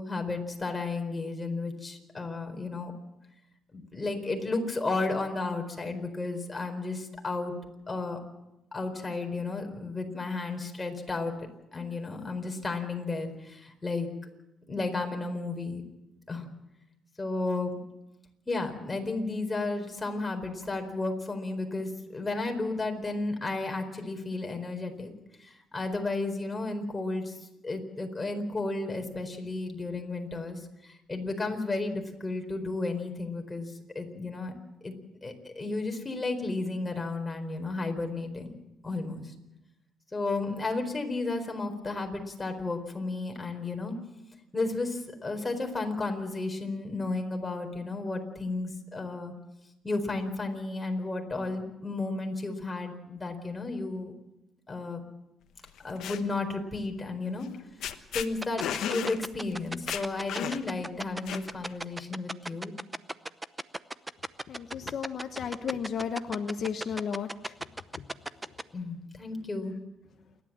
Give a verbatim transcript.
habits that I engage in, which, uh, you know, like it looks odd on the outside because I'm just out, uh, outside, you know, with my hands stretched out, and you know, I'm just standing there, like like I'm in a movie. So yeah, I think these are some habits that work for me because when I do that, then I actually feel energetic. Otherwise, you know, in colds, it, in cold, especially during winters, it becomes very difficult to do anything because it, you know, it, it you just feel like lazing around and you know hibernating almost. So I would say these are some of the habits that work for me, and you know, this was uh, such a fun conversation, knowing about you know what things uh, you find funny and what all moments you've had that you know you uh, uh, would not repeat, and you know things that you've experienced. So I really liked having this conversation with you. Thank you so much. I too enjoyed our conversation a lot. Mm, thank you.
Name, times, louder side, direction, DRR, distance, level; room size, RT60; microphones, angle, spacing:
voice 1, 0.0-2.9 3.7-7.5 7.9-8.2 8.7-11.3 11.7-14.1 14.7-15.8 16.3-16.5 17.2-17.8 18.5-25.1 25.4-27.4 27.6-34.5 34.8-34.9 35.2-38.5 38.8-39.3 40.1-44.0 44.5-49.3 49.8-54.1 54.7-55.0 55.8-57.5 58.1-62.7 68.7-69.7, left 3 dB, 20° left, 4 dB, 4.4 m, -33 dB
sound 1, 55.7-56.2 57.4-57.6 57.8-58.3 58.6-59.2 59.5-59.6 59.9-60.8 61.3-61.7, left 10 dB, 80° left, 1.2 m, -34 dB
sound 2, 58.4-68.6, right 1 dB, 10° right, 0.8 m, -35 dB
voice 2, 64.5-67.5 67.9-68.0, left 7 dB, 60° left, 6 dB, 1.1 m, -34 dB
28.5 x 12.0 x 7.5 m, 0.91 s
cardioid pair, 90°, 0 cm